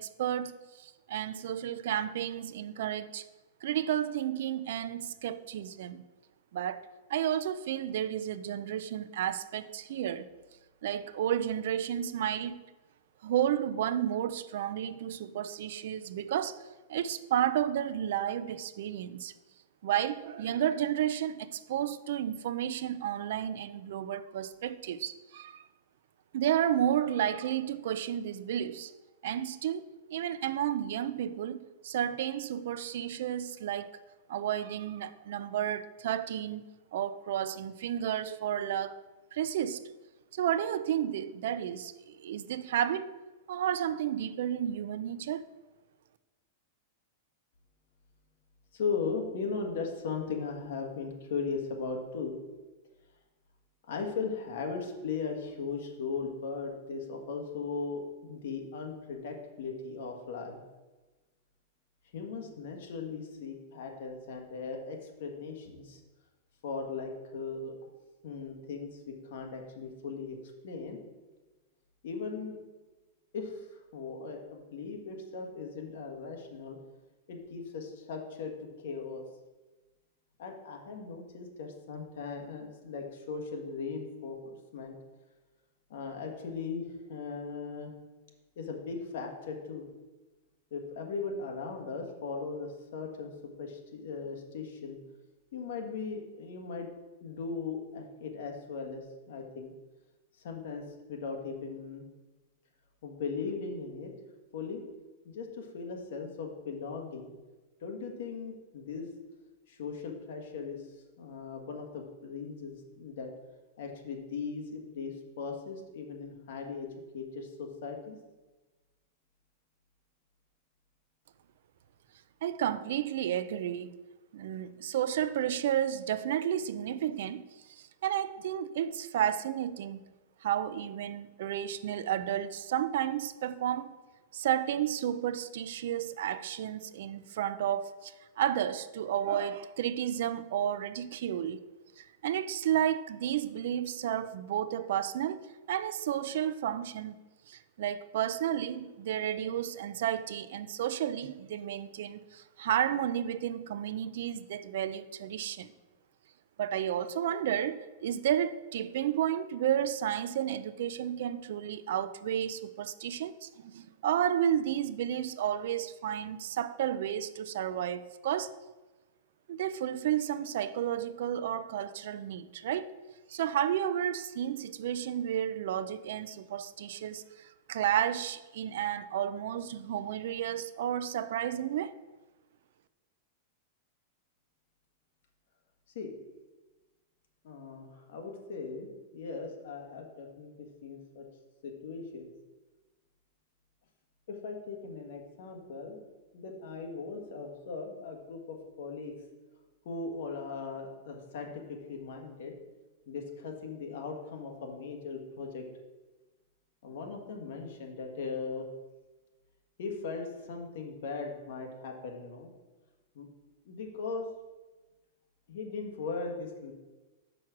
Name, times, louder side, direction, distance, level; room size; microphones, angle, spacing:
voice 1, 0.0-3.3 3.6-6.0 6.5-10.3 10.8-12.6 13.2-16.6 16.9-19.3 19.8-25.6 26.3-28.9 29.2-29.8 30.1-34.0 34.3-39.0 39.3-39.9 40.3-43.1 43.5-45.5 122.4-123.9 124.3-130.1 130.4-134.0 134.3-141.6 142.0-147.2 147.5-155.7 156.6-168.5 169.5-172.9 173.3-181.9, right 10 dB, 70° right, 0.4 m, -32 dB
voice 2, 48.7-52.3 53.9-60.6 62.1-66.0 66.6-67.7 68.2-70.4 70.6-71.0 72.0-72.5 73.3-76.8 77.3-78.5 78.8-79.2 80.4-84.9 85.9-87.9 88.6-89.9 90.7-93.3 93.6-95.0 95.5-96.9 97.2-99.0 99.3-99.7 100.4-100.8 101.1-102.0 103.0-104.1 104.5-104.8 105.2-107.3 107.8-109.1 109.7-110.8 111.2-113.3 113.8-116.9 117.1-118.2 185.9-186.1 187.4-188.9 189.1-191.2 191.6-192.3 194.3-196.0 196.3-199.1 199.8-202.5 203.1-205.6 206.8-208.7 209.8-212.5 213.1-213.3 213.6-214.3 215.5-216.7, left 5 dB, 65° left, 1.5 m, -38 dB
6.3 x 5.9 x 5.9 m
supercardioid pair, 160°, 0 cm